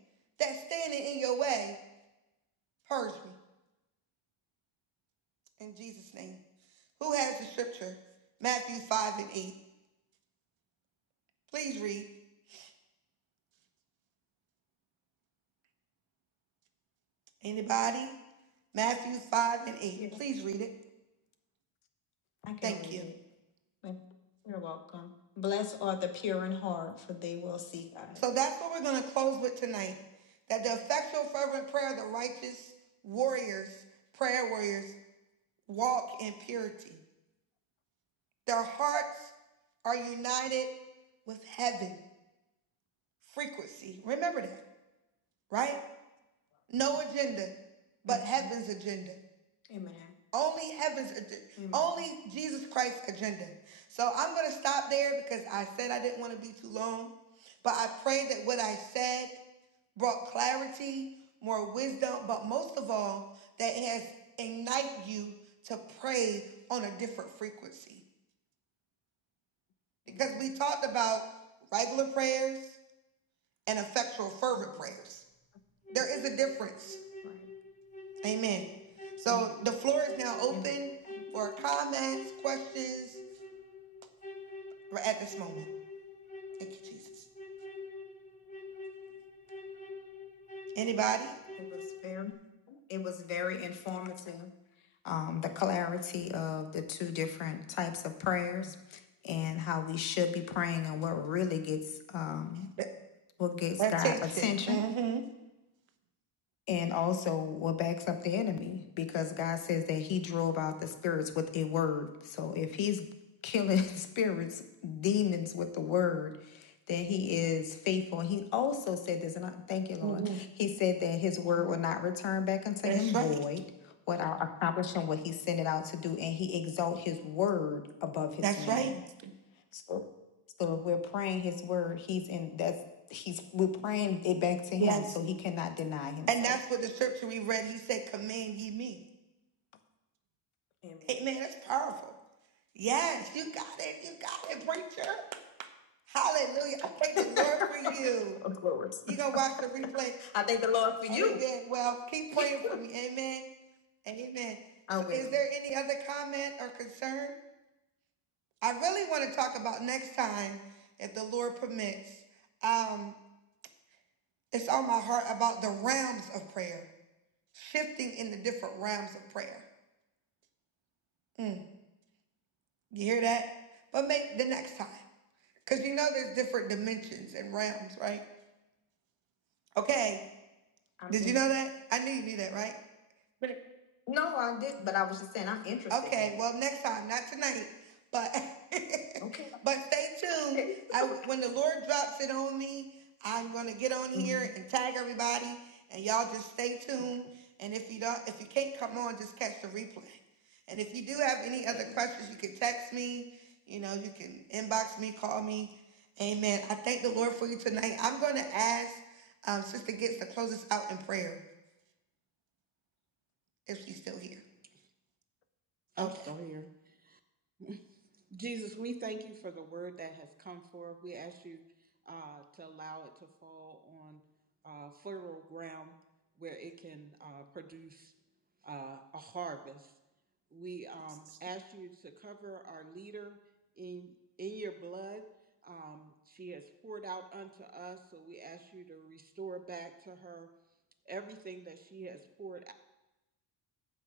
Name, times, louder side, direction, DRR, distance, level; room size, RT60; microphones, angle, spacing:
voice 1, 0.4-1.8 2.9-3.3 5.6-6.4 7.0-8.0 8.4-9.5 11.5-12.0 12.5-12.7 17.4-18.1 18.7-20.7 22.6-23.1 28.2-29.9 30.5-32.7 33.0-33.8 34.1-34.9 35.7-37.0 38.5-39.3 39.8-40.7 41.3-42.0 43.3-44.5 45.5-45.8 46.7-47.5 48.0-49.2 50.3-51.4 51.7-57.1 57.4-59.3 60.0-61.1 61.4-63.2 63.6-64.0 64.4-65.3 65.6-66.4 66.7-68.0 70.2-71.2 71.7-72.7 73.7-75.2 75.9-77.0 78.2-78.7 79.2-80.9 81.3-83.2 84.9-85.7 86.8-87.0 90.8-91.3 102.8-102.9 103.8-105.2 120.0-120.4 122.8-123.3 128.4-128.9 129.2-129.3 134.8-135.0 136.3-139.0 141.1-142.1 142.7-145.7 146.1-148.3 149.1-150.1 151.1-153.4 154.1-154.6 155.1-157.3 158.6-160.6 161.0-162.2 162.6-163.1 164.5-166.9 167.5-169.6 171.4-171.6 172.9-173.4 173.9-175.0 175.7-178.2 179.7-180.2 181.1-182.7 183.4-183.6 185.9-187.6 188.1-189.0 189.3-190.6 190.9-192.9 193.2-197.2 197.6-200.2 200.7-203.2 203.7-205.7 206.2-209.0 209.4-211.4 213.7-214.3 216.0-216.1, right 8 dB, 70° right, 8 dB, 1.2 m, -33 dB
voice 2, 22.4-23.1 23.8-24.0 24.4-28.2 48.1-48.2 49.7-50.1 51.6-51.8 70.1-70.2 74.5-74.6 77.2-77.5 79.3-79.4 80.5-80.6 91.6-92.4 92.7-94.5 95.0-102.7 103.4-104.8 106.7-113.1 113.4-129.0 129.7-130.1 130.6-132.8 133.1-136.6 140.8-141.1 147.2-148.1 148.4-149.2 150.2-151.4 152.4-152.8 154.9-155.3 181.0-181.3 184.1-186.3 189.2-189.5 190.5-190.8 194.1-194.5 201.7-202.0, left 8 dB, 80° left, 9 dB, 1.1 m, -33 dB
sound 1, 75.8-92.3, left 3 dB, 15° left, 1.4 m, -47 dB
voice 3, 215.9-217.2 217.6-218.0 218.3-221.6 222.1-224.2 224.6-225.9 226.4-228.1 228.6-229.9 230.5-233.4 233.8-235.2 235.6-240.5 241.1-242.7, right 4 dB, 20° right, 8 dB, 0.8 m, -45 dB
14.5 x 5.6 x 4.9 m, 0.97 s
cardioid pair, 120°, 48 cm